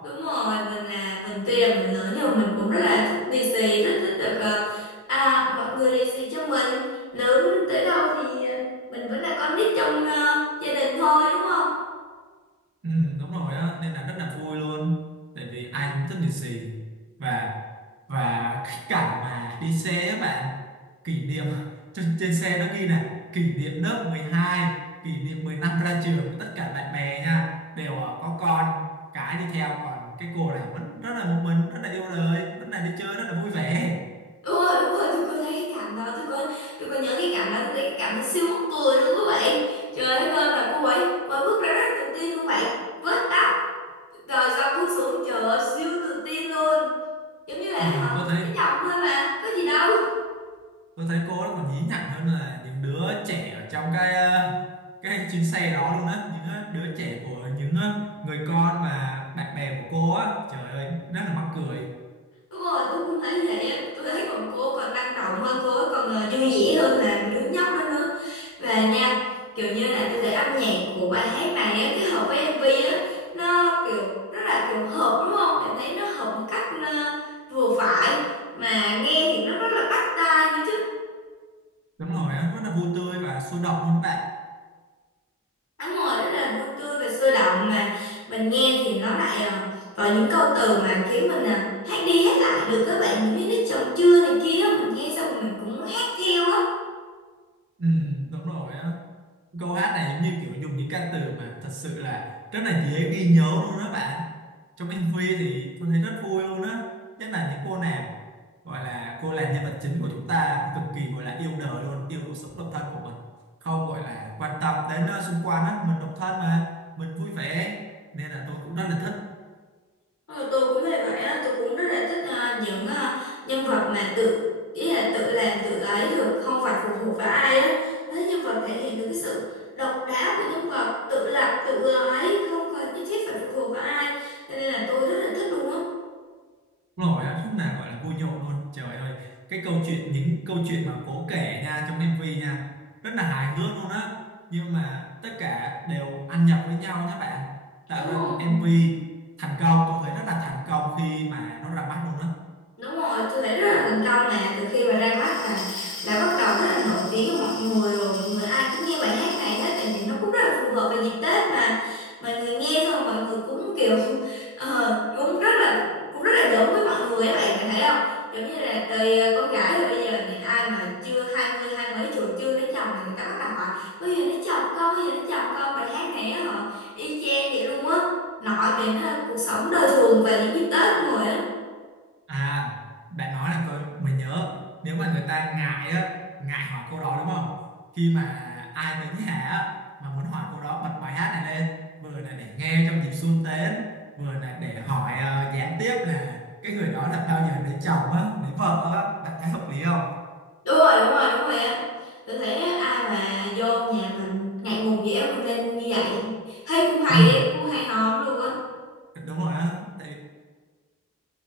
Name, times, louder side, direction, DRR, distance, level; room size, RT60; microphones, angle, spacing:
voice 1, 0.0-6.9 7.1-11.7 34.4-42.7 43.0-43.6 44.2-46.9 47.5-48.2 48.5-50.1 62.5-69.2 69.5-78.3 78.5-80.9 85.8-96.7 120.3-124.4 124.7-129.4 129.8-135.8 148.0-148.7 152.8-178.1 178.4-181.4 200.6-208.6, left 1 dB, 90° left, -6 dB, 0.9 m, -23 dB
voice 2, 12.8-15.0 15.4-16.8 17.2-17.5 18.1-20.6 21.0-21.7 21.9-24.8 25.0-28.9 29.1-34.0 47.8-48.6 51.0-54.6 55.0-61.9 82.0-84.3 97.8-99.0 99.5-104.3 104.8-106.9 107.2-108.2 108.6-113.2 113.6-116.7 117.0-117.8 118.1-119.2 121.6-121.7 122.7-122.9 123.4-123.5 137.0-142.6 143.0-144.1 144.5-147.5 147.9-149.0 149.4-152.4 182.3-182.8 183.1-187.6 188.0-193.8 194.2-200.1 207.1-207.4 209.2-210.1, right 1 dB, 55° right, 2 dB, 0.4 m, -27 dB
Glass, 155.1-160.1, left 3 dB, 60° left, 0.5 m, -37 dB
3.7 x 2.4 x 2.4 m, 1.5 s
head